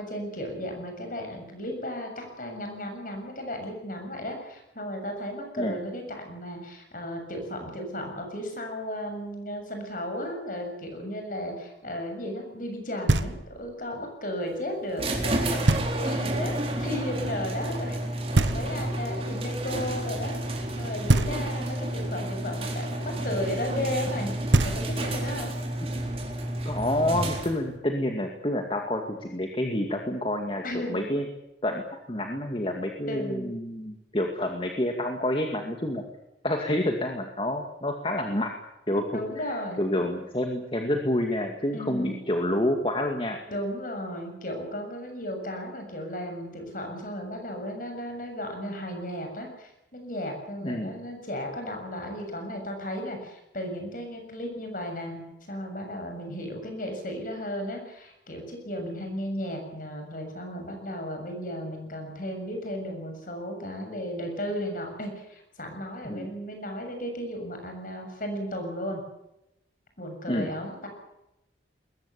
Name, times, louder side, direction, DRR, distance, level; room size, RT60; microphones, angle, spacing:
voice 1, 0.0-20.4 20.8-24.3 24.6-25.5 30.6-31.2 33.1-33.5 39.1-39.8 41.7-42.2 43.5-69.0 70.0-70.9, equal, 50° left, 4 dB, 7.3 m, -35 dB
Knock, 13.1-13.7 15.7-16.3 18.3-19.2 21.1-21.9 24.2-24.3 24.5-25.3, right 2 dB, 85° right, 1.2 m, -25 dB
sound 1, 15.0-27.8, right 1 dB, 30° right, 4.1 m, -31 dB
voice 2, 26.7-31.2 31.6-36.0 36.4-38.5 38.9-43.4 50.6-50.9 66.0-66.3 70.3-70.5, left 1 dB, 30° left, 3 dB, 2.3 m, -28 dB
21.5 x 20.5 x 8.4 m, 0.88 s
head